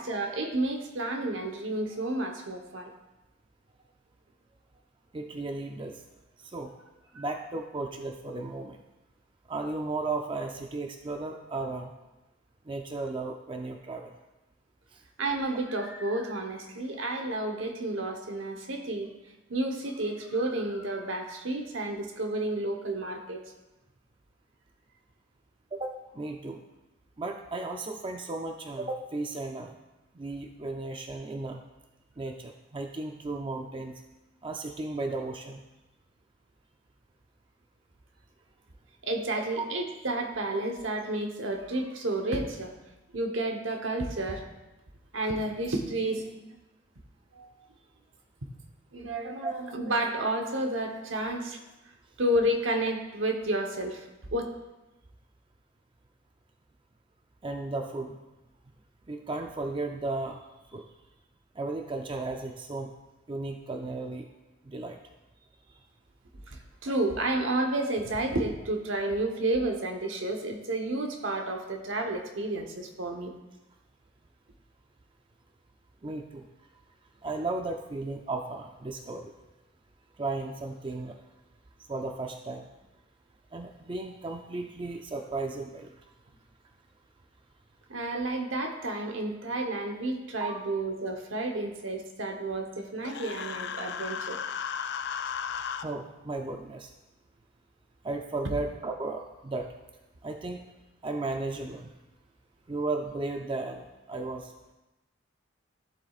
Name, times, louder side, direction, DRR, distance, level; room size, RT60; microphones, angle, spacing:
voice 1, 0.0-2.9 7.1-7.2 15.2-19.1 19.5-23.4 39.0-42.7 43.1-44.5 45.1-46.5 47.3-47.5 48.9-51.6 52.2-54.5 66.5-73.3 87.9-94.4 98.4-98.6, right 1 dB, 75° right, 4 dB, 1.0 m, -31 dB
voice 2, 5.1-6.0 6.4-6.7 7.1-8.8 9.5-11.9 12.6-14.1 14.9-15.0 25.7-26.6 27.2-29.8 30.1-31.6 32.2-34.0 34.4-35.6 39.6-39.7 49.4-49.5 57.4-58.2 59.1-60.9 61.5-62.9 63.3-64.3 64.6-65.0 65.7-65.8 76.0-76.5 77.2-79.3 80.2-81.2 81.9-82.7 83.5-86.1 90.4-90.7 95.8-96.9 98.0-99.7 100.2-100.6 101.0-101.9 102.7-104.5, right 3 dB, 25° right, 3 dB, 0.4 m, -35 dB
Human voice, 93.0-95.8, left 7 dB, 55° left, 0.4 m, -35 dB
13.5 x 7.4 x 2.4 m, 1.0 s
head